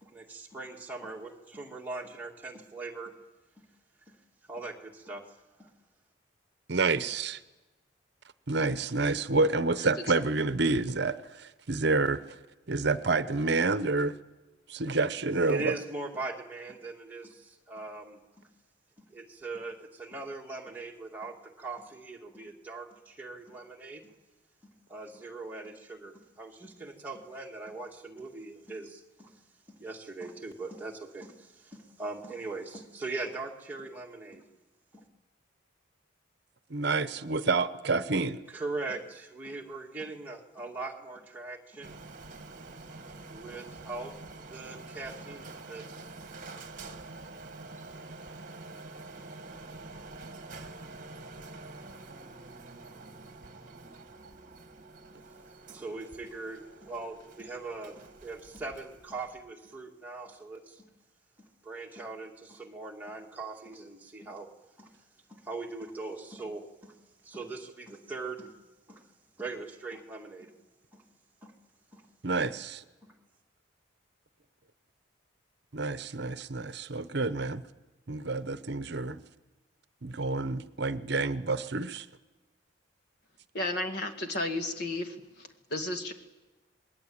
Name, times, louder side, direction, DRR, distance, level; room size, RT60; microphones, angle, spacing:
voice 1, 0.0-3.2 3.6-3.7 4.1-4.2 4.5-5.7 15.5-18.2 19.0-24.1 24.6-29.3 29.7-34.4 34.9-35.0 38.5-42.0 42.3-42.4 42.9-43.0 43.3-44.2 44.5-45.9 55.1-55.2 55.7-60.9 61.4-64.5 64.8-65.0 65.3-67.0 67.2-68.5 68.9-69.1 69.4-70.5 70.9-71.0 71.4-71.5 71.9-72.1 72.4-72.5, right 3 dB, 10° right, -1 dB, 2.1 m, -41 dB
voice 2, 6.7-7.4 8.5-12.2 12.7-14.1 14.7-15.7 36.7-38.4 72.2-72.8 75.7-77.6 78.1-79.2 80.0-82.1, right 3 dB, 55° right, 12 dB, 0.8 m, -28 dB
Printer, 41.8-59.5, right 3 dB, 40° right, 1.5 m, -47 dB
voice 3, 83.5-86.1, left 2 dB, 50° left, 5 dB, 2.1 m, -33 dB
28.0 x 20.5 x 8.7 m, 1.2 s
head